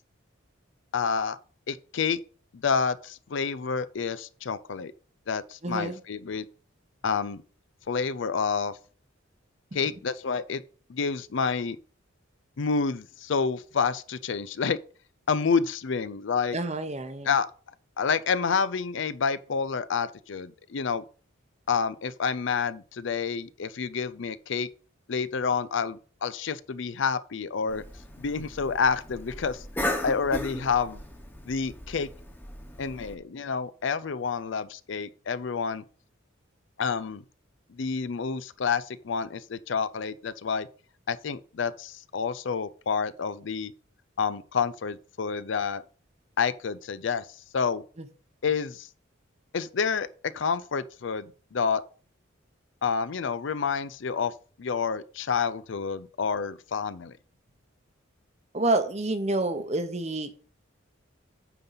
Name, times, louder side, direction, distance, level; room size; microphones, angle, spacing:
voice 1, 0.9-1.4 1.7-2.2 2.5-4.9 5.3-6.5 7.0-7.4 7.9-8.8 9.7-10.6 10.9-11.8 12.6-14.8 15.3-16.6 17.2-17.5 18.0-21.0 21.7-24.7 25.1-27.8 28.2-31.0 31.5-32.1 32.8-35.8 36.8-37.2 37.7-40.7 41.1-43.7 44.2-45.8 46.4-47.3 47.5-47.8 48.4-48.9 49.5-50.1 50.3-51.8 52.8-54.3 54.6-57.1, left 5 dB, 65° left, 0.5 m, -29 dB
voice 2, 5.6-6.0 16.5-17.3 48.0-48.1 58.5-60.4, right 2 dB, 35° right, 0.9 m, -28 dB
Cough, 27.7-33.1, left 1 dB, 10° left, 1.2 m, -36 dB
9.1 x 3.9 x 5.7 m
head